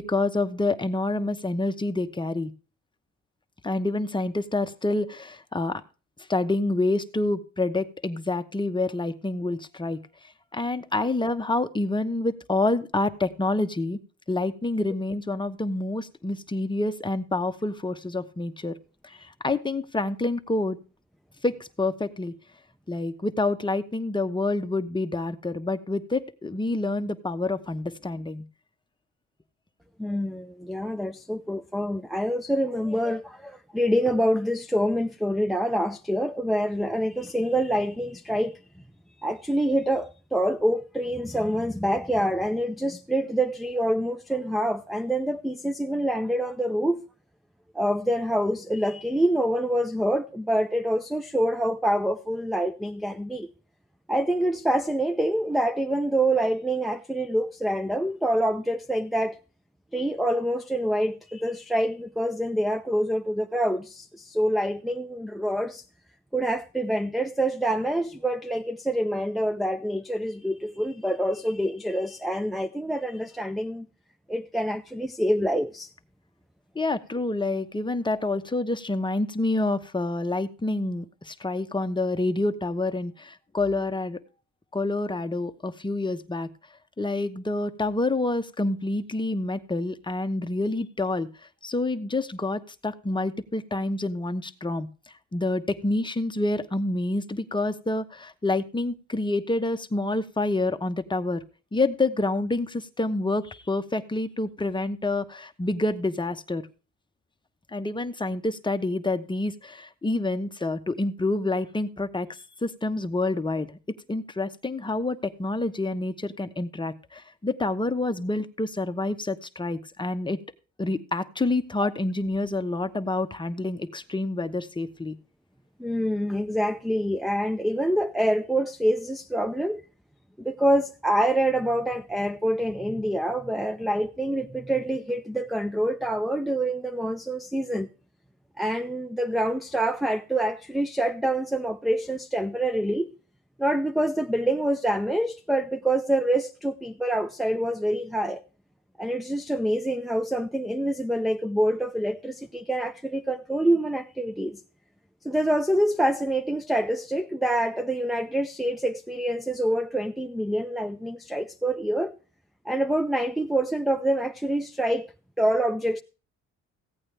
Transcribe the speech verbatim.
because of the enormous energy they carry. And even scientists are still uh, studying ways to predict exactly where lightning will strike. And I love how, even with all our technology, lightning remains one of the most mysterious and powerful forces of nature. I think Franklin code fits perfectly. Like without lightning, the world would be darker, but with it, we learn the power of understanding. Hmm, yeah, that's so profound. I also remember reading about this storm in Florida last year where like a single lightning strike actually hit a tall oak tree in someone's backyard and it just split the tree almost in half and then the pieces even landed on the roof of their house. Luckily, no one was hurt, but it also showed how powerful lightning can be. I think it's fascinating that even though lightning actually looks random, tall objects like that tree almost invite the strike because then they are closer to the crowds. So, lightning rods could have prevented such damage, but like it's a reminder that nature is beautiful but also dangerous, and I think that understanding it can actually save lives. Yeah, true. Like even that also just reminds me of uh, lightning strike on the radio tower in Colorado, Colorado a few years back. Like the tower was completely metal and really tall, so it just got stuck multiple times in one storm. The technicians were amazed because the lightning created a small fire on the tower. Yet the grounding system worked perfectly to prevent a bigger disaster. And even scientists study that these events uh, to improve lightning protects systems worldwide. It's interesting how a technology and nature can interact. The tower was built to survive such strikes, and it re- actually taught engineers a lot about handling extreme weather safely. Hmm, exactly. And even the airports face this problem because I read about an airport in India where lightning repeatedly hit the control tower during the monsoon season, and the ground staff had to actually shut down some operations temporarily, not because the building was damaged, but because the risk to people outside was very high. And it's just amazing how something invisible like a bolt of electricity can actually control human activities. So there's also this fascinating statistic that the United States experiences over twenty million lightning strikes per year, and about ninety percent of them actually strike tall objects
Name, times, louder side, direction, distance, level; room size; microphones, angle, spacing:
voice 1, 0.0-2.5 3.6-5.8 6.3-10.0 10.5-14.0 14.3-18.7 19.0-19.1 19.4-20.8 21.4-22.3 22.9-28.4 76.7-84.2 84.7-86.5 87.0-91.3 91.6-94.9 95.3-101.4 101.7-106.6 107.7-112.3 112.6-113.8 114.1-120.4 120.8-125.2, left 2 dB, 15° left, 1.0 m, -27 dB
voice 2, 30.0-38.6 39.2-47.0 47.7-53.5 54.1-59.4 59.9-65.8 66.3-73.9 74.3-75.9 121.8-121.9 125.8-129.8 130.4-137.9 138.6-143.1 143.6-148.4 149.0-154.6 155.2-162.1 162.7-165.1 165.4-166.0, right 1 dB, ahead, 0.5 m, -26 dB
15.5 x 8.7 x 3.3 m
cardioid pair, 90°, 30 cm